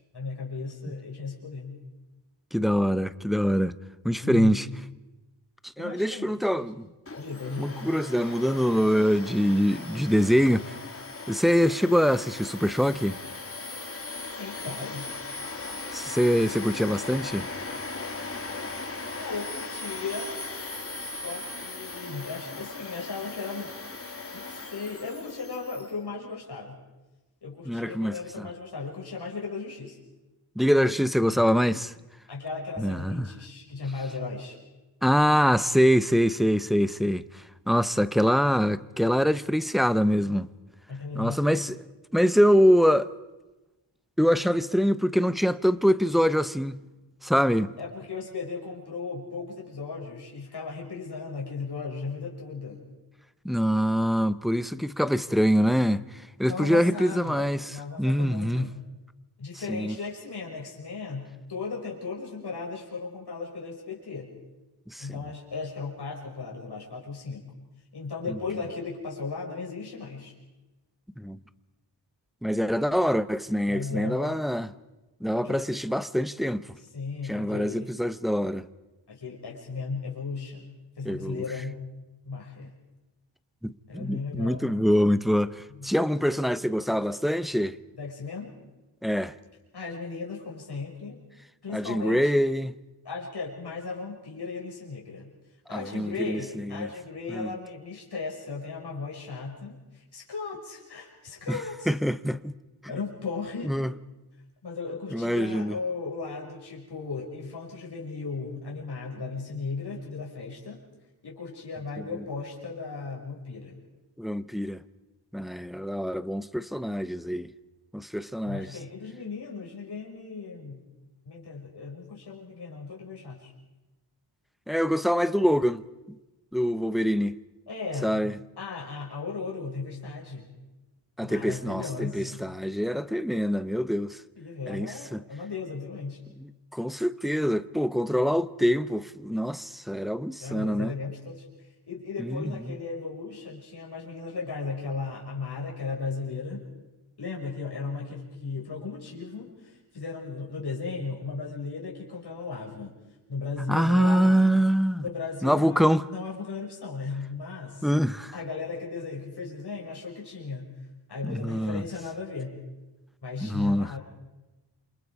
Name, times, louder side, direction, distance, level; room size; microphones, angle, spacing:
voice 1, 0.1-1.8 4.2-4.6 5.8-6.9 7.2-7.8 14.3-15.1 19.2-20.4 21.0-23.7 24.3-26.8 27.4-30.0 32.3-34.6 40.9-41.7 47.8-52.8 56.4-58.8 59.4-64.3 65.0-67.4 67.9-70.3 73.7-74.4 75.4-75.6 76.9-77.9 79.1-80.6 81.0-81.8 82.2-82.7 83.9-84.7 85.8-85.9 88.0-88.5 89.7-91.2 91.6-92.2 93.0-95.3 95.7-101.9 102.9-103.8 104.6-110.8 111.2-113.7 118.4-120.8 121.2-123.5 127.7-128.1 128.6-130.5 131.2-132.4 134.4-136.2 140.4-141.4 141.9-146.6 147.2-152.9 153.3-154.3 155.0-157.9 158.3-160.7 161.1-162.5 163.2-164.0, left 4 dB, 60° left, 5.9 m, -36 dB
voice 2, 2.5-3.8 4.0-4.7 5.6-6.9 7.6-10.7 11.3-13.2 15.9-17.5 27.7-28.5 30.6-31.9 32.8-33.3 35.0-40.5 41.1-41.8 42.1-43.1 44.2-46.8 47.2-47.7 53.4-58.7 59.7-60.0 64.9-65.2 68.3-68.4 71.2-71.4 72.4-74.7 75.2-76.7 77.3-78.7 81.0-81.4 83.6-87.8 89.0-89.3 91.7-92.7 95.7-96.9 97.3-97.5 101.5-101.6 101.9-102.5 103.6-103.9 105.1-105.8 114.2-114.8 115.3-117.5 117.9-118.7 124.7-125.8 126.5-127.4 128.0-128.3 131.2-134.2 134.7-135.2 136.4-140.9 142.2-142.8 153.7-155.0 155.4-156.1 157.8-158.3 161.2-161.8 163.4-163.9, equal, ahead, 0.8 m, -24 dB
Domestic sounds home sounds, 7.1-25.9, left 3 dB, 30° left, 2.9 m, -38 dB
28.0 x 26.5 x 4.8 m
cardioid pair, 80°, 45 cm